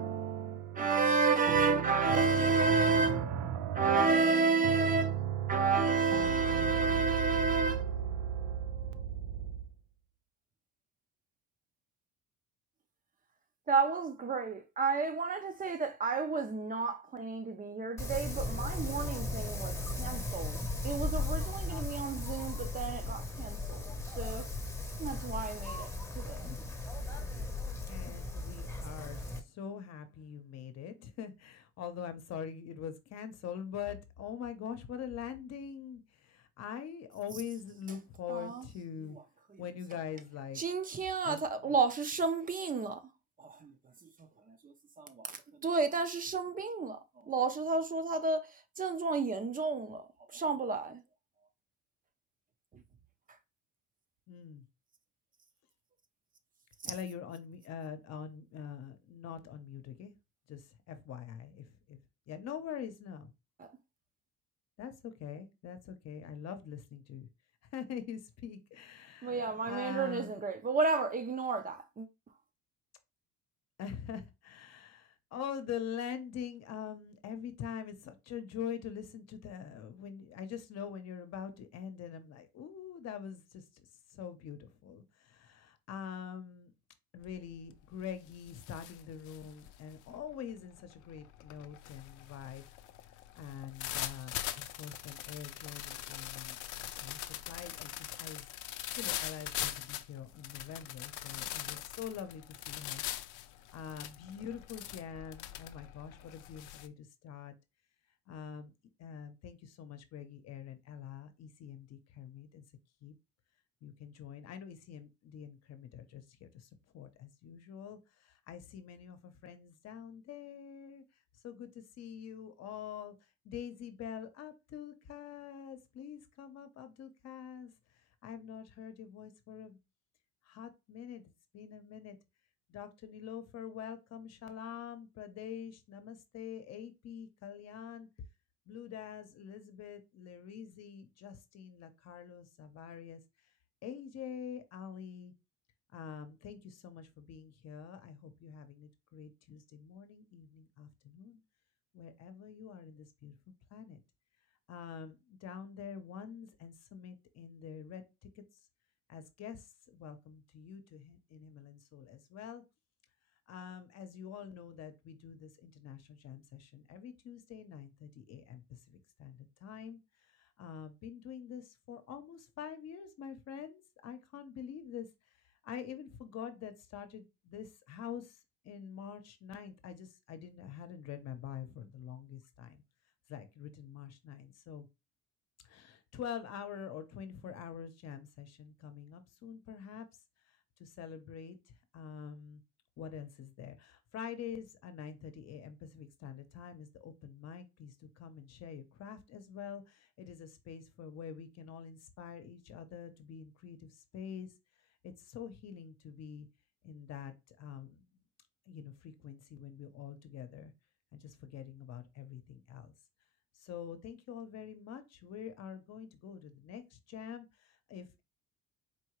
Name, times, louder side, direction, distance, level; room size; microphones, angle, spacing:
voice 1, 0.0-9.6, right 9 dB, 85° right, 0.6 m, -35 dB
voice 2, 0.7-5.2 5.5-8.1 13.7-24.5 25.0-25.9 26.2-26.5 38.3-38.6 40.6-43.0 43.4-43.7 44.0-50.0 50.3-51.0 56.8-56.9 63.6-63.7 69.2-72.1, right 4 dB, 25° right, 0.6 m, -31 dB
Wind, 18.0-29.4, left 2 dB, 10° left, 0.9 m, -37 dB
voice 3, 27.9-39.2 39.6-40.6 41.2-41.8 54.3-54.7 56.9-60.1 60.5-62.0 62.3-63.3 64.8-67.3 67.6-70.4 73.8-83.8 84.1-86.7 87.1-92.7 93.3-103.0 103.7-107.6 108.3-108.7 109.0-112.6 113.0-113.1 113.8-121.0 121.4-123.2 123.4-129.8 130.5-132.2 132.7-138.1 138.7-143.2 143.8-145.3 145.9-151.4 151.9-153.4 153.7-154.0 154.7-158.4 159.1-162.6 163.5-170.0 170.4-175.1 175.6-178.4 178.6-182.8 183.3-184.9 185.6-190.1 190.8-191.6 191.9-192.6 193.0-204.5 205.0-206.5 206.8-208.2 208.7-210.7 211.1-212.9 213.5-218.2, left 8 dB, 55° left, 0.9 m, -45 dB
sound 1, 87.2-87.6 87.9-106.9, left 13 dB, 75° left, 0.5 m, -42 dB
4.3 x 2.7 x 3.1 m
cardioid pair, 110°, 31 cm